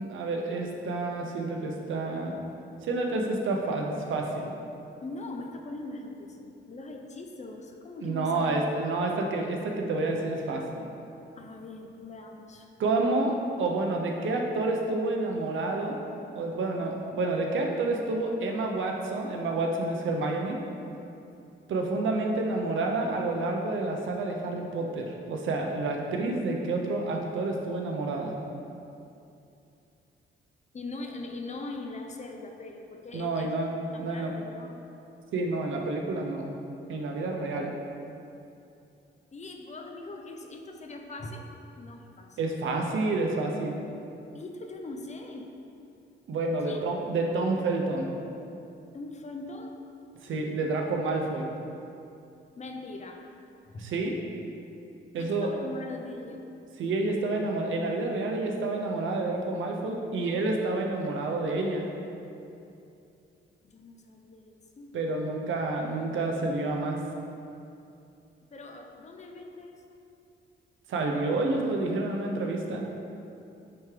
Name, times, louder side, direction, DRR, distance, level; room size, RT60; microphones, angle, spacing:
voice 1, 0.0-2.3 2.8-4.5 8.0-10.9 12.8-16.0 16.3-20.6 21.7-28.4 33.1-33.7 34.0-34.3 35.3-36.5 36.9-37.7 42.4-43.8 46.3-48.1 50.2-51.5 53.8-54.2 55.1-55.5 56.8-61.9 64.9-67.0 70.9-72.8, right 2 dB, 80° right, 1 dB, 0.7 m, -29 dB
voice 2, 5.0-8.5 11.4-12.7 30.7-34.9 37.3-37.9 39.3-41.5 41.8-42.4 44.3-45.5 46.6-46.8 48.9-49.8 50.2-50.3 50.6-50.7 52.6-53.2 53.7-53.9 55.2-56.5 63.6-64.9 68.5-69.8, left 2 dB, 35° left, 3 dB, 0.6 m, -41 dB
8.7 x 3.5 x 3.3 m, 2.7 s
cardioid pair, 100°, 20 cm